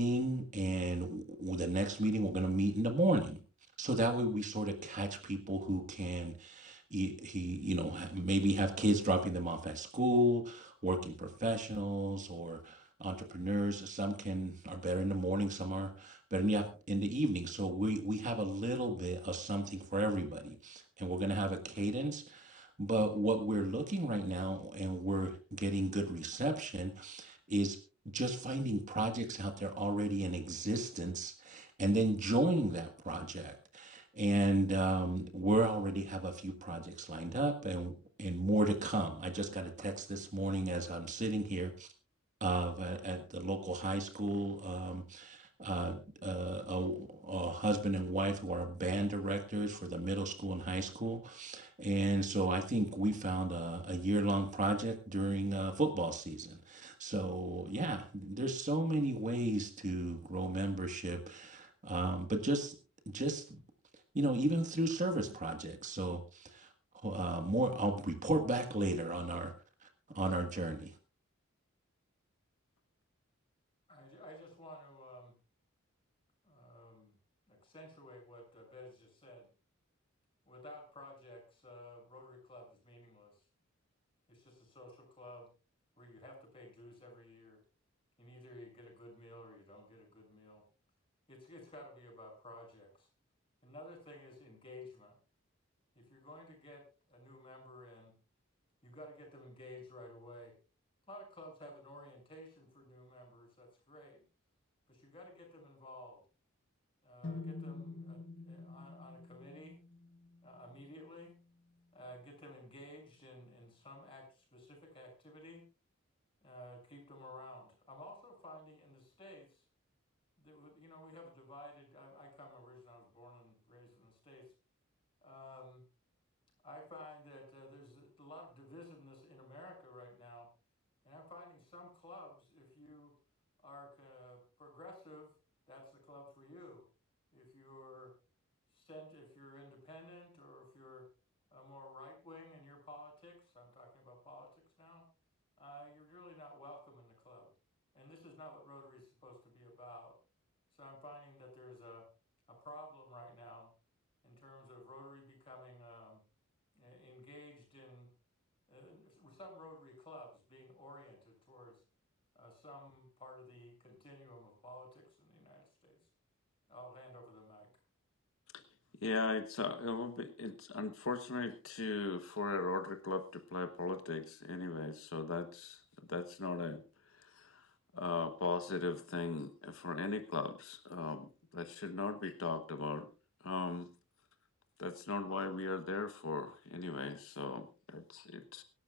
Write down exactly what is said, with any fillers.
and the next meeting we're going to meet in the morning. So that way we sort of catch people who can, he, he you know, maybe have kids dropping them off at school, working professionals or entrepreneurs. Some can are better in the morning, some are better in the, in the evening. So we, we have a little bit of something for everybody, and we're going to have a cadence. But what we're looking right now, and we're getting good reception, is just finding projects out there already in existence and then joining that project. And um, we already have a few projects lined up and, and more to come. I just got a text this morning as I'm sitting here uh, at, at the local high school, um, uh, uh, a, a husband and wife who are band directors for the middle school and high school. And so I think we found a, a year-long project during uh, football season. So yeah, there's so many ways to grow membership, um, but just, just you know, even through service projects. So uh, more, I'll report back later on our on our journey. I, I just want to um, um, accentuate what uh, Bez just said. Without projects, uh, Rotary Club is meaningless. It's just a social club where you have to pay dues every year, and either you get a good meal or you don't get a good meal. It's, it's got to be about projects. Another thing is engagement. If you're going to get a new member in, you've got to get them engaged right away. A lot of clubs have an orientation for new members, that's great, but you've got to get them involved. Uh, get them uh, on, on a committee uh, immediately, uh, get them engaged in, in some act, specific activity, uh, keep them around. I'm also finding in the States that, you know, we have a divided, I, I come originally, I was born and raised in the States. Um, I find that uh, there's a lot of divisiveness in America right now, and I'm finding some clubs, if you are uh, progressive, that's the club for you. If you're sent, if you're independent, or if you're uh, more right-wing in your politics, I'm talking about politics now, uh, you're really not welcome in the club. And this is not what Rotary is supposed to be about. So I'm finding that there's a, a problem right now in terms of Rotary becoming um, engaged in, uh, some Rotary clubs being oriented towards uh, some part of the continuum of politics in the United States. I'll hand over the mic. Yeah, it's uh, it will be, it's unfortunate to for a Rotary club to play politics anyway. So that's that's not a uh, positive thing for any clubs. Um, that should not be talked about. Um, that's not why we are there for anyway. So it's it's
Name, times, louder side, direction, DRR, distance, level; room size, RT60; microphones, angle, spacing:
voice 1, 0.0-3.4 3.8-27.8 28.1-41.9 42.4-62.7 63.1-63.6 64.1-66.7 67.0-69.5 69.8-69.9 70.1-70.9, right 1 dB, 35° right, 6 dB, 1.5 m, -34 dB
voice 2, 73.9-75.4 76.4-77.2 77.5-79.5 80.5-83.4 84.3-85.5 86.0-87.6 88.2-90.6 91.3-93.1 93.6-95.2 95.9-98.1 98.8-100.6 101.1-104.2 104.9-106.2 107.0-109.8 110.4-111.3 111.9-115.6 116.4-119.6 120.4-124.5 125.2-125.8 126.6-130.5 131.0-133.1 133.6-135.3 135.7-136.8 137.3-138.1 138.7-141.1 141.5-145.0 145.6-147.5 147.9-150.2 150.7-152.1 152.5-153.7 154.2-156.2 156.7-158.1 158.7-161.8 162.3-166.0 166.7-167.7, left 1 dB, 25° left, 1 dB, 7.1 m, -54 dB
sound 1, 107.2-111.2, left 3 dB, 60° left, 1.3 m, -47 dB
voice 3, 169.0-175.8 176.1-176.8 177.4-177.5 177.9-181.3 181.5-183.1 183.4-183.9 184.8-188.6, left 3 dB, 75° left, 9 dB, 1.1 m, -38 dB
25.0 x 12.0 x 2.4 m, 0.32 s
head